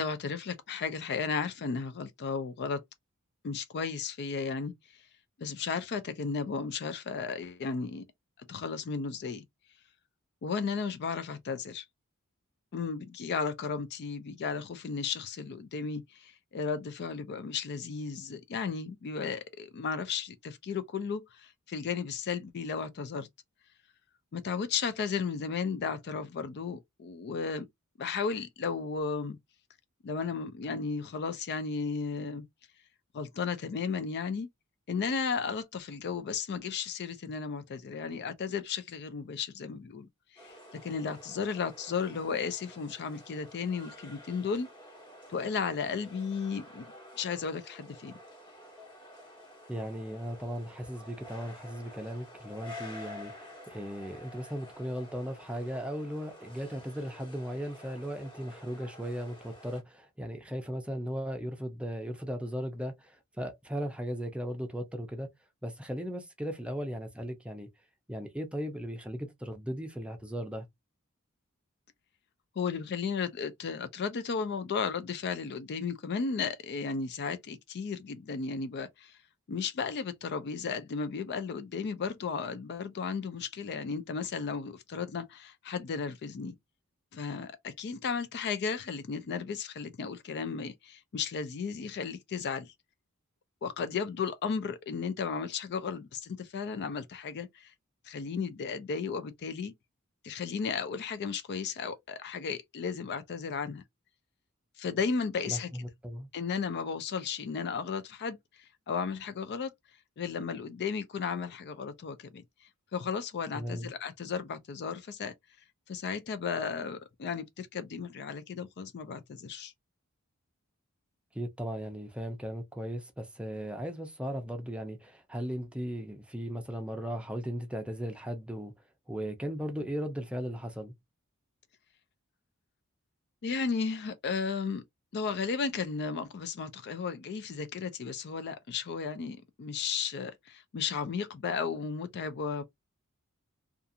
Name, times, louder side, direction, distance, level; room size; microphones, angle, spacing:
voice 1, 0.0-2.8 3.4-4.7 5.4-8.0 8.5-9.4 10.4-11.8 12.7-23.3 24.3-27.7 28.0-29.4 30.0-32.4 33.1-34.5 34.9-40.1 40.3-40.6 40.8-44.7 45.3-46.9 47.2-48.1 72.6-79.2 79.5-86.5 87.1-92.7 93.6-97.7 98.1-99.7 100.2-103.8 104.8-105.7 106.3-109.7 110.2-112.4 112.9-115.3 115.9-119.7 133.4-134.8 135.1-142.6, left 5 dB, 50° left, 0.4 m, -34 dB
sound 1, 40.4-59.8, left 1 dB, 20° left, 1.1 m, -50 dB
voice 2, 49.7-65.3 65.6-67.7 68.1-70.7 105.5-106.3 113.5-113.9 121.3-128.7 129.1-130.9, equal, 5° right, 0.5 m, -37 dB
2.4 x 2.4 x 2.7 m
head